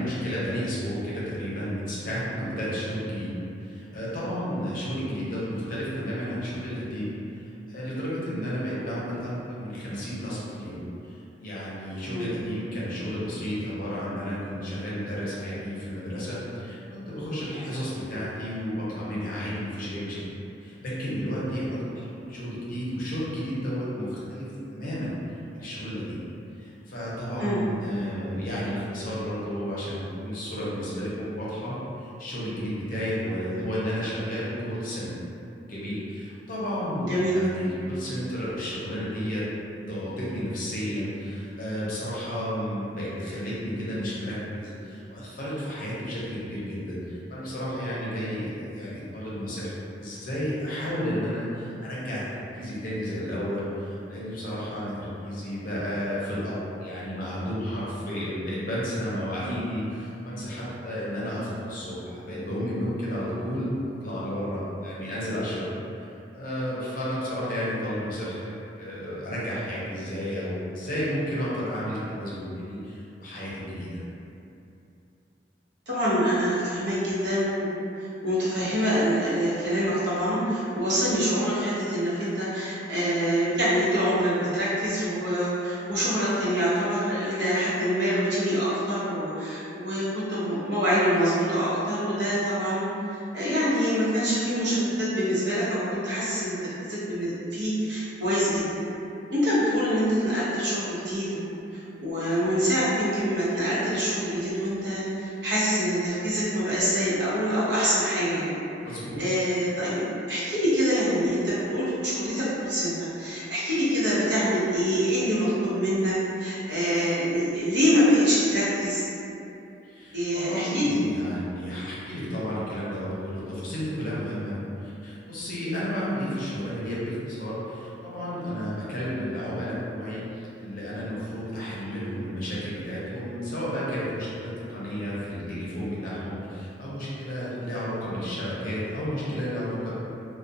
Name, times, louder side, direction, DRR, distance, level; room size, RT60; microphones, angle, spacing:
voice 1, 0.0-3.3 3.6-20.2 20.6-25.1 25.5-26.2 26.6-35.1 35.6-39.5 39.8-49.7 50.0-63.7 64.0-65.7 66.0-66.1 66.3-74.0 108.8-109.2 119.9-139.9, equal, 55° left, -8 dB, 0.6 m, -32 dB
voice 2, 37.0-37.3 75.9-77.7 78.0-98.8 99.3-108.6 108.9-119.1 120.1-121.0, equal, 75° right, -10 dB, 0.8 m, -25 dB
2.3 x 2.1 x 2.6 m, 2.8 s
head